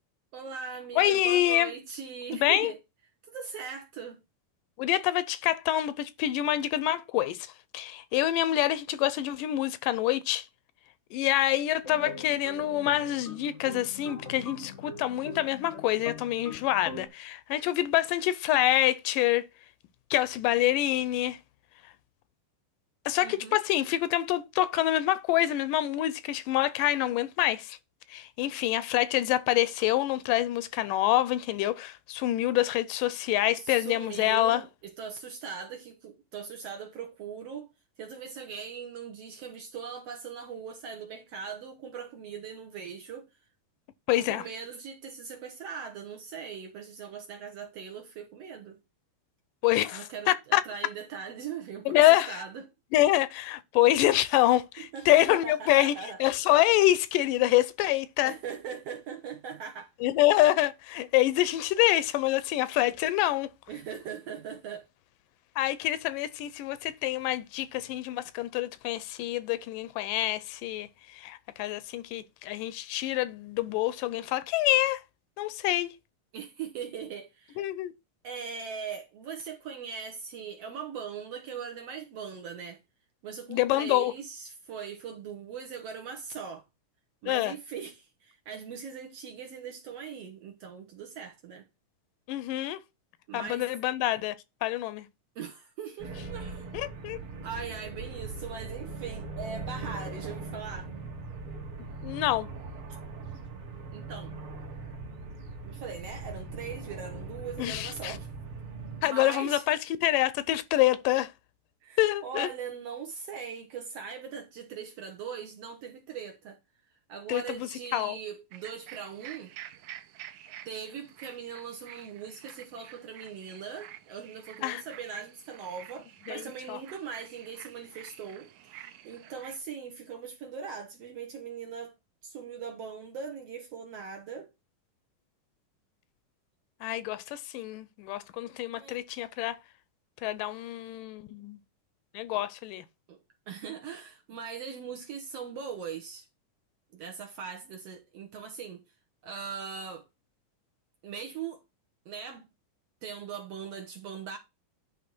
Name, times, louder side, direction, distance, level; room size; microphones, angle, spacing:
voice 1, 0.3-2.8 3.2-4.2 23.2-23.6 33.6-37.7 38.0-43.3 44.1-48.8 49.9-52.7 54.9-56.2 58.2-59.9 63.7-64.8 76.3-77.6 78.2-82.8 83.2-86.6 87.2-91.6 93.3-93.7 95.3-96.7 97.4-100.9 103.9-104.3 105.6-108.3 109.0-109.6 111.8-116.6 117.1-119.5 120.6-131.9 132.2-134.5 138.8-139.0 142.3-142.4 143.1-143.2 143.5-146.3 146.9-148.8 149.2-150.1 151.0-151.6 152.0-152.5 153.0-154.4, right 6 dB, 65° right, 1.6 m, -40 dB
voice 2, 1.0-1.7 2.3-2.7 4.8-10.5 11.1-19.5 20.1-21.4 21.8-21.9 23.1-27.8 28.1-34.6 44.1-44.4 49.6-50.6 51.9-52.4 52.9-58.3 60.0-63.5 65.6-75.0 75.4-76.0 77.6-77.9 83.5-84.1 87.3-87.5 92.3-92.8 93.3-94.4 94.6-95.1 96.7-97.2 102.0-102.5 107.6-108.2 109.0-111.3 112.0-112.5 117.3-118.2 124.6-124.8 126.3-126.8 136.8-139.6 140.2-141.6 142.1-142.9, left 14 dB, 85° left, 2.3 m, -26 dB
sound 1, 11.8-17.1, left 3 dB, 50° left, 0.8 m, -42 dB
sound 2, 96.0-109.0, right 3 dB, 50° right, 2.0 m, -40 dB
sound 3, 118.5-129.6, right 13 dB, 90° right, 2.4 m, -49 dB
10.5 x 3.6 x 6.0 m
omnidirectional pair, 3.8 m